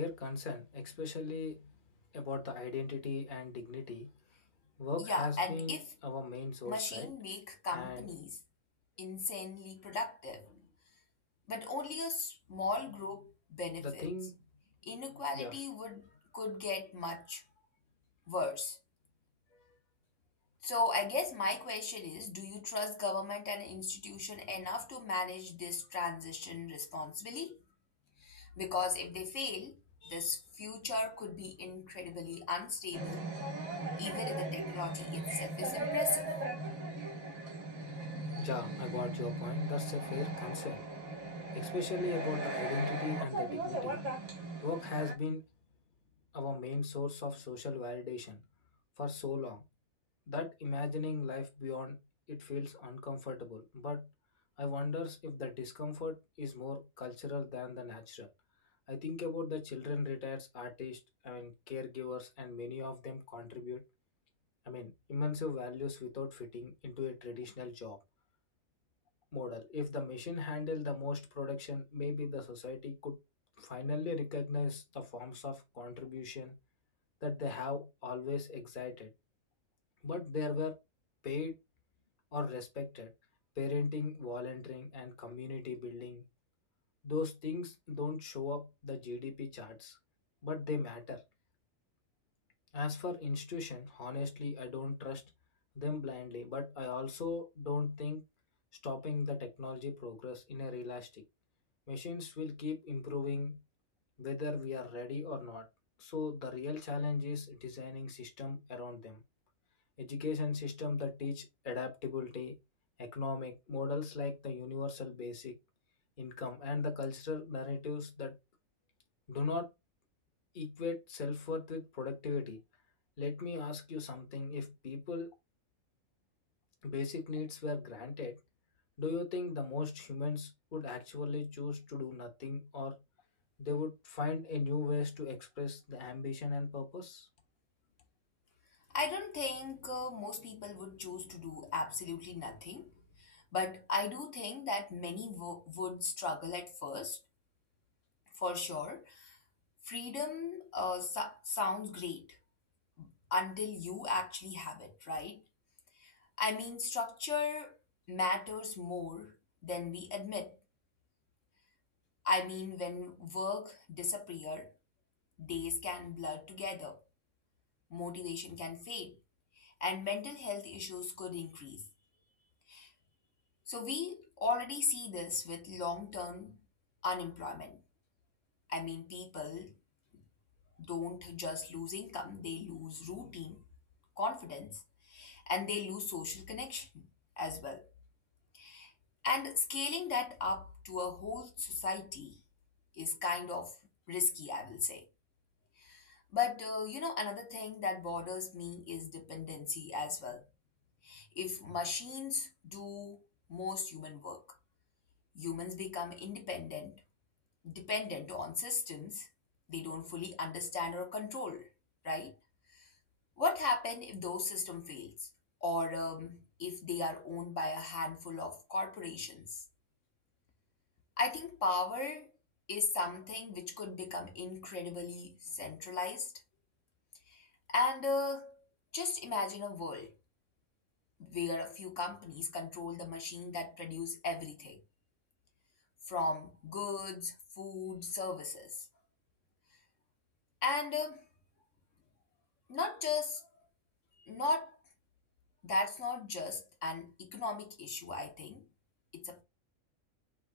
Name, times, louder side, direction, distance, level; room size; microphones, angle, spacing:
voice 1, 0.0-1.7 2.1-4.1 4.8-5.7 6.0-7.1 7.7-8.1 13.8-14.4 15.3-15.5 38.4-40.9 41.5-44.0 44.6-45.4 46.3-48.4 49.0-49.6 50.3-52.0 52.3-54.1 54.6-58.3 58.9-63.8 64.6-68.0 69.3-73.2 73.6-76.5 77.2-79.1 80.0-80.8 81.2-81.6 82.3-83.1 83.6-86.2 87.0-90.0 90.4-91.2 92.7-95.2 95.7-98.2 98.8-101.2 101.9-103.6 104.2-105.7 106.0-109.2 110.0-112.6 113.0-115.6 116.2-118.3 119.3-119.7 120.5-122.6 123.2-125.3 126.8-128.4 129.0-133.0 133.6-137.3, left 4 dB, 40° left, 1.1 m, -38 dB
voice 2, 5.0-5.8 6.7-8.4 9.0-10.5 11.5-14.1 14.9-17.4 18.3-18.8 20.6-27.6 28.2-33.3 34.0-36.3 138.9-142.9 143.2-147.2 148.4-149.4 149.8-152.3 153.0-155.4 156.0-156.1 156.4-157.8 158.1-159.3 159.6-160.6 162.2-164.7 165.4-167.0 167.9-169.2 169.6-171.8 172.7-172.9 173.7-176.6 177.0-177.8 178.7-179.7 180.8-183.7 184.2-184.8 185.1-187.1 187.4-187.9 188.5-188.9 189.2-192.4 192.9-193.8 194.1-195.1 195.8-200.4 201.0-203.2 203.5-204.4 205.3-207.0 207.6-209.3 209.7-211.7 212.0-212.3 212.7-212.9 213.4-215.3 215.6-219.6 221.2-222.3 222.7-226.3 227.3-228.6 228.9-230.1 231.2-234.8 236.1-238.9 240.6-241.3 242.7-243.4 244.2-244.8 245.6-248.7 249.1-249.4, left 4 dB, 65° left, 1.4 m, -37 dB
sound 1, 32.9-45.1, right 2 dB, 65° right, 1.6 m, -38 dB
3.6 x 3.1 x 4.7 m
omnidirectional pair, 1.4 m